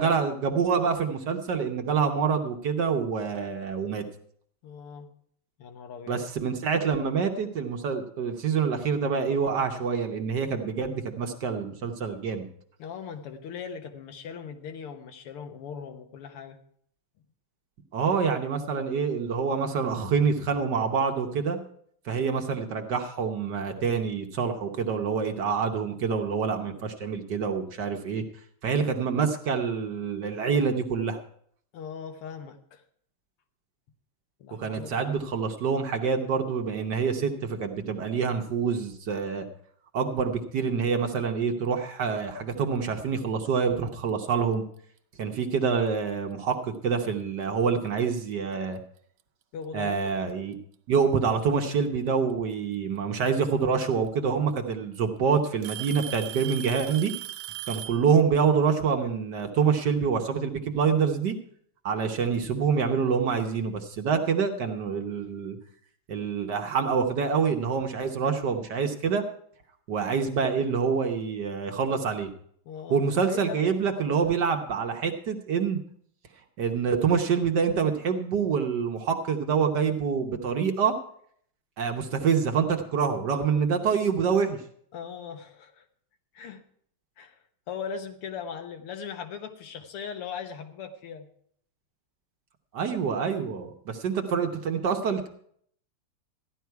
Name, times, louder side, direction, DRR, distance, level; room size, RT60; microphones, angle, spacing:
voice 1, 0.0-4.0 6.1-12.5 17.9-21.6 22.0-28.2 28.6-31.2 34.6-39.5 39.9-44.6 45.2-48.8 49.7-50.6 50.9-57.1 57.7-61.3 61.8-65.6 66.1-69.2 69.9-72.3 72.9-75.8 76.6-80.9 81.8-84.6 92.7-95.3, right 6 dB, 60° right, 5 dB, 1.4 m, -26 dB
voice 2, 4.6-5.1 5.6-6.2 12.8-16.6 31.7-32.8 34.4-35.2 49.5-50.0 72.7-73.0 73.3-73.7 84.9-85.9 86.3-86.6 87.2-87.4 87.7-91.3, left 6 dB, 85° left, 6 dB, 2.1 m, -39 dB
Alarm / Tick-tock, 44.1-44.3 45.2-45.3 46.1-46.2 47.9-48.0 49.2-49.3 50.5-51.0 52.7-52.8 54.1-54.2 54.5-55.0 55.6-58.1, right 14 dB, 85° right, 1.6 m, -38 dB
14.0 x 11.0 x 4.6 m, 0.63 s
omnidirectional pair, 2.4 m